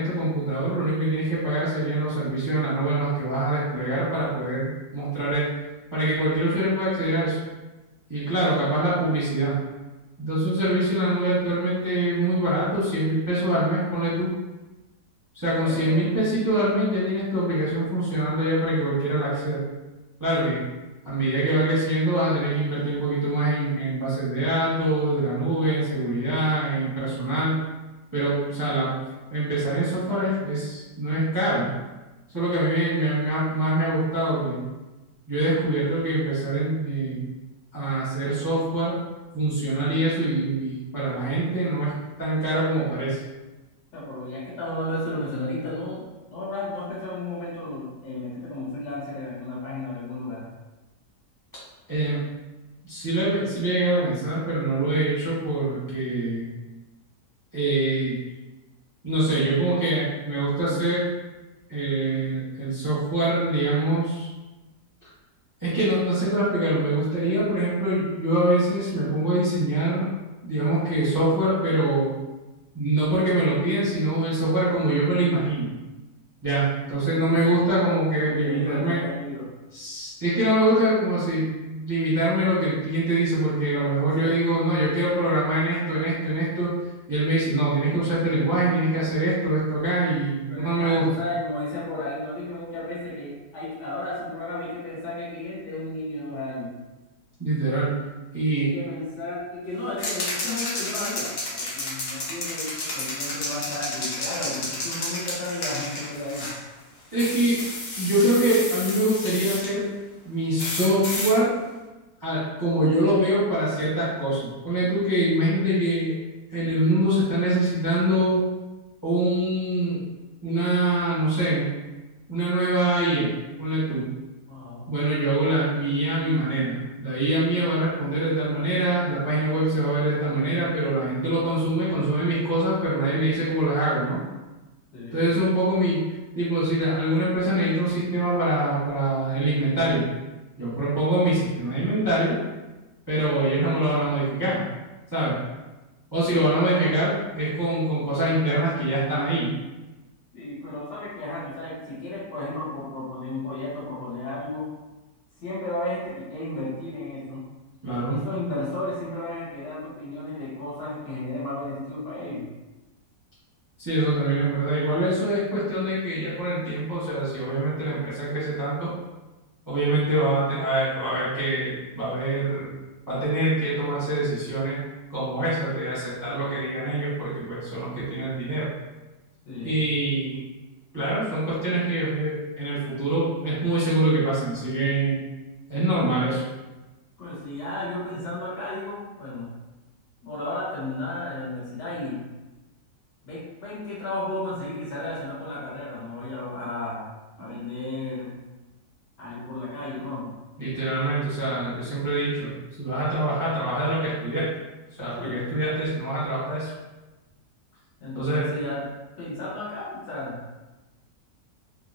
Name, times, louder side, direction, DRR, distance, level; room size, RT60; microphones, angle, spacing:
voice 1, 0.0-5.5 5.9-7.4 8.1-9.5 10.2-14.3 15.3-19.6 20.2-20.6 21.0-27.6 28.1-28.9 29.3-31.7 32.3-34.6 35.3-37.3 37.7-39.0 39.3-41.9 42.2-43.2 51.9-52.2 52.9-56.5 57.5-58.2 59.0-61.0 61.7-64.3 65.6-70.1 70.4-72.1 72.7-75.7 76.4-79.0 79.7-86.7 87.1-91.1 97.4-97.9 98.3-98.7 107.1-107.6 108.0-109.8 110.2-111.5 112.2-116.1 116.5-118.4 119.0-120.0 120.4-121.7 122.3-123.3 123.6-124.0 124.9-134.2 135.1-136.0 136.3-140.1 140.6-142.4 143.1-144.6 145.1-145.4 146.1-149.5 157.8-158.2 163.8-168.9 169.7-172.7 173.1-174.8 175.1-178.7 179.6-180.4 180.9-185.2 185.7-186.4 197.4-197.6 200.6-202.5 202.8-204.5 205.0-206.7 208.1-208.5, right 1 dB, 25° right, -10 dB, 0.4 m, -24 dB
voice 2, 15.6-16.0 43.9-50.5 77.0-77.8 78.3-79.5 84.2-84.7 90.5-96.7 98.6-106.5 124.5-124.9 134.9-135.2 146.3-146.9 150.3-154.7 155.4-157.4 158.1-162.5 179.4-179.8 187.2-189.5 190.2-192.2 193.2-197.1 197.4-198.4 199.2-200.4 205.2-205.5 208.0-208.8 209.2-210.5, left 2 dB, 80° left, -7 dB, 1.6 m, -33 dB
Shaking spray box and spraying, 100.0-106.6 107.2-109.7 110.6-111.3, left 2 dB, 60° left, 1.0 m, -31 dB
3.5 x 2.1 x 2.5 m, 1.1 s
omnidirectional pair, 1.8 m